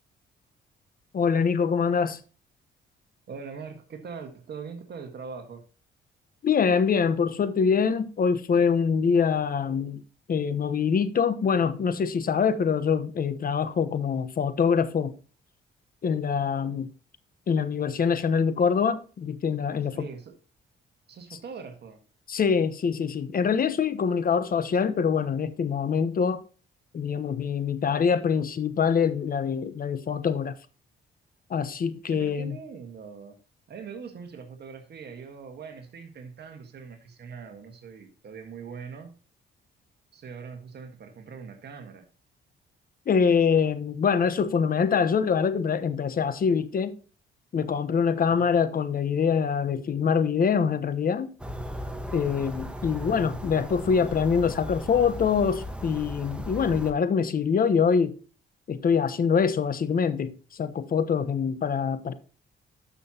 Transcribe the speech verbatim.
Hola Nico, ¿cómo andás? Hola Marco, ¿qué tal? ¿Todo bien? ¿Qué tal el trabajo? Bien, bien, por suerte bien. Hoy fue un día eh, movidito. Bueno, no sé si sabes, pero yo eh, trabajo como fotógrafo en la, en la Universidad Nacional de Córdoba, ¿viste? En la, en la fo- Sí, so- ¿sos fotógrafo? Sí, sí, sí, sí. En realidad soy comunicador social, pero bueno, en este momento, digamos, mi, mi tarea principal es la de, la de fotógrafo. Así Ah, qué que lindo. A mí me gusta mucho la fotografía. Yo, bueno, estoy intentando ser un aficionado. No soy todavía muy bueno. Estoy ahora justamente para comprar una cámara. Eh, bueno, eso es fundamental. Yo la verdad que pre- empecé así, ¿viste? Me compré una cámara con la idea de filmar videos en realidad. Eh, y bueno, después fui aprendiendo a sacar fotos y, y bueno, y la verdad que me sirvió y hoy estoy haciendo eso básicamente. Saco fotos en- para, para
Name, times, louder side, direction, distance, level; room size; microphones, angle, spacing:
voice 1, 1.1-2.2 6.4-10.0 10.3-15.1 16.0-16.9 17.5-20.1 22.3-26.4 26.9-30.5 31.5-32.6 43.1-46.9 47.5-51.3 52.1-58.1 58.7-62.1, left 6 dB, 45° left, 1.1 m, -24 dB
voice 2, 3.3-5.6 16.7-16.8 19.7-20.3 21.1-22.0 32.1-33.4 33.7-39.1 40.1-42.1 48.4-48.5, right 5 dB, 55° right, 1.6 m, -42 dB
Outdoor Ambience, 51.4-56.9, equal, 5° right, 1.3 m, -37 dB
12.0 x 6.3 x 2.9 m
cardioid pair, 90°, 20 cm